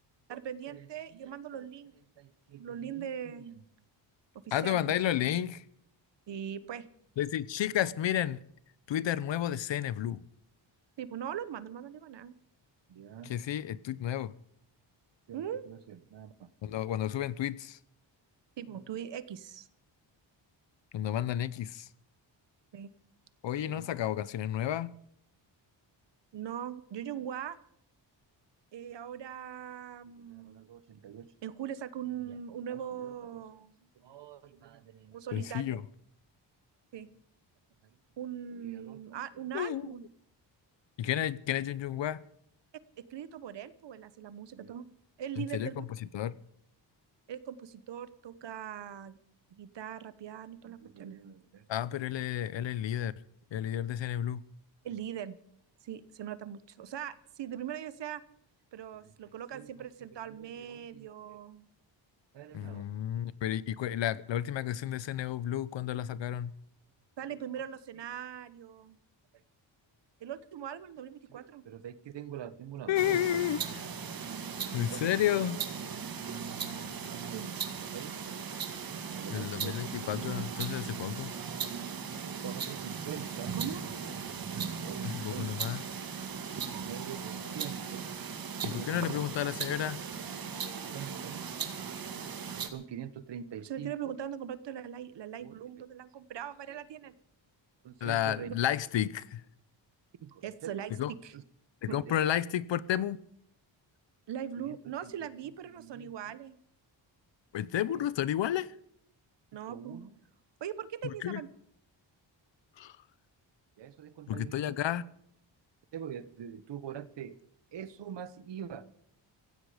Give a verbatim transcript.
Estar pendiente, yo mando los links, los links de Ah, ¿te oficiales. mandáis los links? Y pues, Le decís, chicas, miren, Twitter nuevo de C N Blue. sí, pues no los mando, no mando nada. Ya, Que sí, el tweet nuevo. ya, ¿Mm? tripulación, nada más. Cuando, cuando suben tweets, Sí, pues tu X. cuando mandan X. Sí. Oye, ¿no han sacado canciones nuevas? No, Yo-Yo Wa, eh, ahora mm, ochenta y ocho. en julio saca un, un nuevo, un solitario. Sencillo. Sí. Un, ah, un álbum. ¿Y quién es, quién es Jun Jun Hwa? Es- Escrito por él, pues él hace la música, todo. El ¿En líder serio, del compositor? el compositor, toca guitarra, piano, todas las cuestiones. Ah, pero él es, él es el líder, el líder de C N Blue. El líder, sí, se nota mucho. O sea, sí, de primero yo sea, pero lo colocan siempre sentado al medio. Mm, pero ¿y, y cuál- la, la última canción de C N Blue, cuándo la sacaron? Sale primero en los escenarios. El último álbum en dos mil veinticuatro. Pero sabéis que tengo la, tengo una. ¿En serio? En el dos mil veinticuatro, entonces hace poco. Un poco nomás. ¿Y por qué no le preguntaba a la señora? Son quinientos treinta y Se me estoy preguntando, compraste la, Light- la Light Bloom, ¿dónde la han comprado? ¿Para la tienen? La Lightstick. Eso, Light ¿Te, com- Stick. ¿Te compro el Lightstick por Temu? Light Blue, no, sí las vi, pero no son iguales. ¿Pues Temu no son iguales? No, pues. Oye, ¿por qué ¿Por tenés esa qué? pan- Ya eso Porque estoy acá. Sí, porque te- tú cobraste eso más I V A.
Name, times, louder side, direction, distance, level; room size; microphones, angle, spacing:
voice 1, 0.3-3.6 4.3-4.9 6.3-6.8 11.0-12.3 12.9-13.3 15.3-16.5 18.6-19.7 22.7-22.9 23.6-23.9 26.3-27.6 28.7-35.8 36.9-37.1 38.2-40.0 43.0-44.9 45.2-45.9 47.3-49.2 49.5-51.7 54.8-55.3 55.8-58.2 58.7-61.6 62.3-62.9 67.2-69.0 70.2-73.3 74.8-75.1 77.3-78.1 79.2-79.8 82.4-83.8 84.9-85.5 86.7-88.1 88.7-89.2 90.9-91.4 92.7-97.1 97.8-98.5 100.2-101.4 101.9-102.1 104.3-106.6 107.9-108.1 109.5-110.2 110.6-111.5 113.8-114.8 115.9-117.4 117.7-118.8, right 9 dB, 70° right, 1.2 m, -41 dB
voice 2, 4.5-5.6 7.2-8.4 8.9-10.2 13.2-14.3 16.6-17.8 20.9-21.9 23.4-24.9 35.3-35.8 39.5-39.8 41.0-42.2 45.4-45.9 46.1-46.3 51.7-53.1 53.5-54.4 62.5-66.5 72.9-73.6 74.7-75.6 79.3-81.3 85.0-85.8 88.6-90.0 98.0-99.4 100.9-101.1 101.8-103.2 107.5-108.7 111.0-111.4 112.8-113.0 114.3-115.0, left 11 dB, 75° left, 0.9 m, -31 dB
sound 1, 73.0-92.7, right 6 dB, 50° right, 2.0 m, -38 dB
16.5 x 15.5 x 5.1 m
wide cardioid pair, 155°, 45 cm